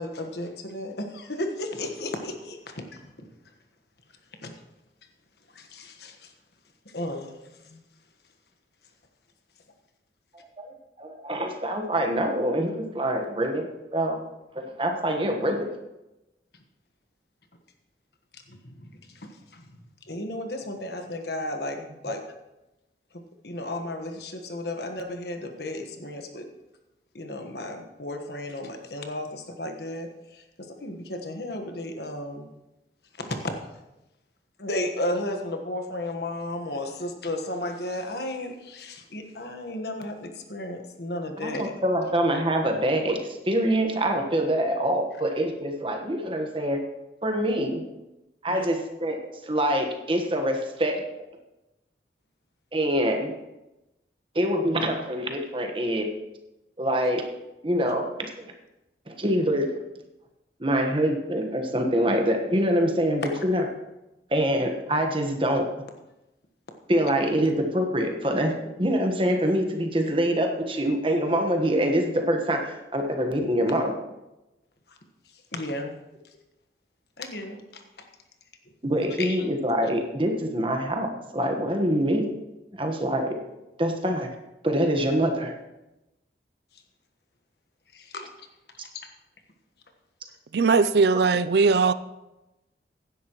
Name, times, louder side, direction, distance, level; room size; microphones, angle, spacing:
voice 1, 0.0-3.1 4.4-4.5 5.5-6.3 6.9-7.3 7.6-7.8 18.3-19.6 20.1-22.2 23.4-26.5 27.1-32.5 33.2-33.5 34.6-41.8 48.5-48.7 74.9-75.0 75.5-76.0 77.2-77.8 79.2-79.5 87.9-88.3, left 1 dB, 70° left, 1.4 m, -34 dB
voice 2, 11.0-14.2 14.5-15.7 41.4-46.8 47.2-47.8 48.4-51.0 52.7-53.3 54.3-56.1 56.8-57.2 57.6-58.3 59.1-59.7 60.6-63.7 64.3-65.7 66.9-73.9 78.8-82.3 82.8-83.3 83.8-84.3 84.6-85.5, equal, 30° right, 1.3 m, -25 dB
voice 3, 90.5-91.9, right 4 dB, 70° right, 0.4 m, -19 dB
16.0 x 10.5 x 3.1 m
head